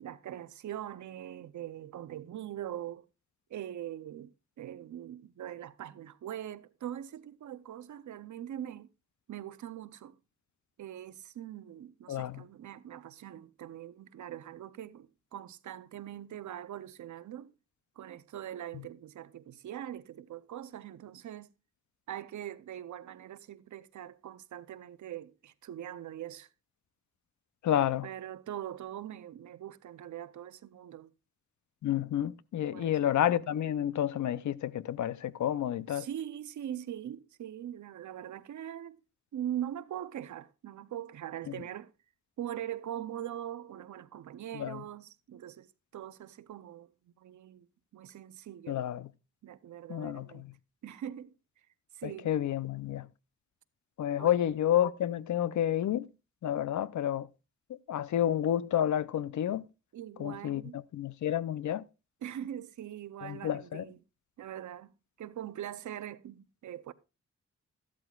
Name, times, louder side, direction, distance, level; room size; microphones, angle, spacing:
voice 1, 0.0-3.0 3.5-8.9 9.3-10.2 10.8-17.5 18.0-21.5 22.1-26.5 28.0-31.1 32.7-33.0 35.9-39.0 39.3-41.9 42.4-46.9 47.2-47.7 47.9-48.8 49.4-50.4 50.8-51.3 51.9-52.3 54.2-54.4 59.9-60.8 62.2-64.0 64.4-66.9, right 11 dB, 85° right, 0.7 m, -42 dB
voice 2, 12.1-12.4 27.6-28.1 31.8-36.1 44.5-44.8 48.7-49.1 49.9-50.5 52.0-53.1 54.0-56.1 56.4-57.3 57.9-59.6 60.2-61.8 63.2-63.8, left 11 dB, 80° left, 0.6 m, -30 dB
13.0 x 12.5 x 2.4 m
cardioid pair, 90°, 29 cm